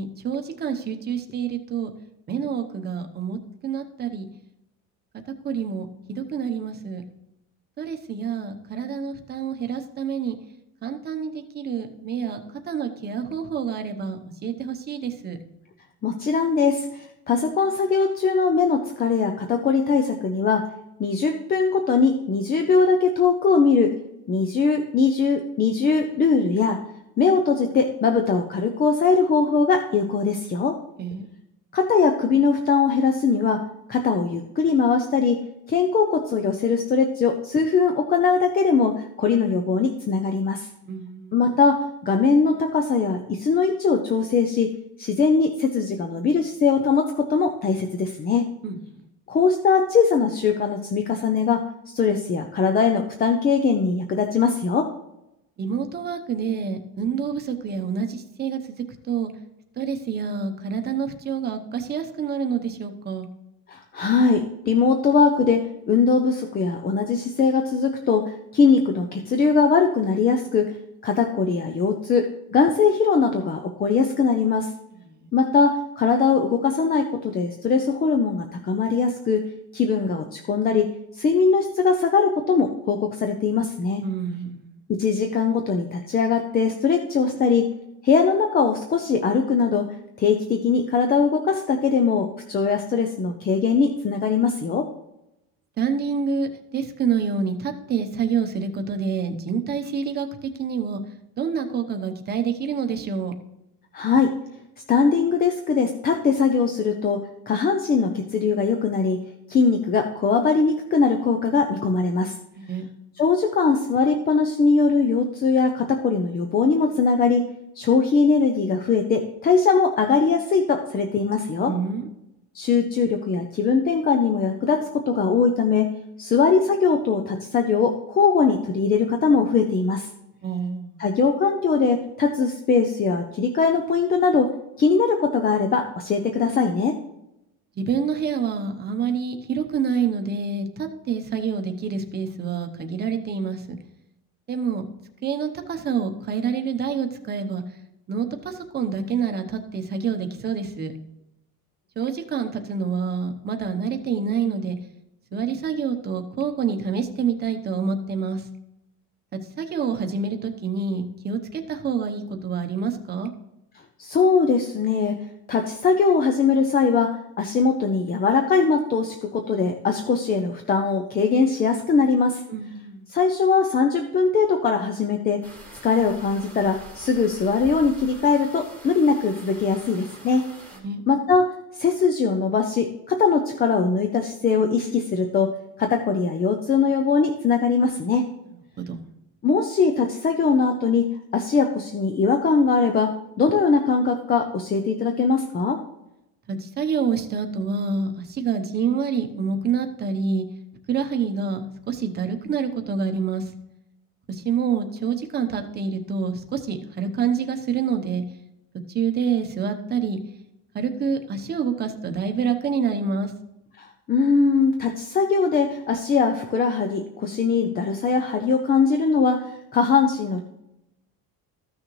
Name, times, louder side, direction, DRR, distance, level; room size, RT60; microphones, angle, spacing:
voice 1, 0.0-1.9 2.3-3.4 3.6-4.2 5.4-7.0 7.8-10.4 10.8-12.4 12.7-15.4 31.0-31.3 40.9-41.5 48.6-48.8 55.6-58.8 59.1-59.3 59.8-63.3 75.1-75.3 84.0-84.8 95.8-101.0 101.4-103.3 112.5-112.9 121.7-122.1 130.4-131.0 137.8-143.7 144.5-144.9 145.2-147.6 148.1-150.9 152.0-154.8 155.3-158.5 159.3-163.3 172.5-173.1 180.7-181.0 188.8-189.0 196.5-200.5 200.9-203.5 204.3-208.2 208.9-210.2 210.7-213.3, right 6 dB, 25° right, 5 dB, 0.9 m, -27 dB
voice 2, 16.0-20.7 21.0-23.9 24.3-26.8 27.2-30.8 31.7-33.6 33.9-35.4 35.7-40.7 41.3-44.7 45.0-48.5 49.3-54.9 63.7-70.8 71.0-74.7 75.3-79.5 79.7-80.9 81.1-84.0 84.9-87.7 88.0-94.9 103.9-104.3 104.9-109.2 109.5-112.3 113.2-117.5 117.8-121.7 122.5-125.9 126.2-130.1 131.0-134.5 134.8-137.0 164.0-165.2 165.5-172.4 173.1-175.4 175.8-180.4 181.1-185.5 185.8-188.2 189.4-195.8 213.8-220.4, left 5 dB, 25° left, 5 dB, 0.5 m, -21 dB
sound 1, 175.4-180.8, right 1 dB, 5° left, 1.9 m, -45 dB
14.0 x 6.3 x 3.1 m, 0.87 s
cardioid pair, 170°, 39 cm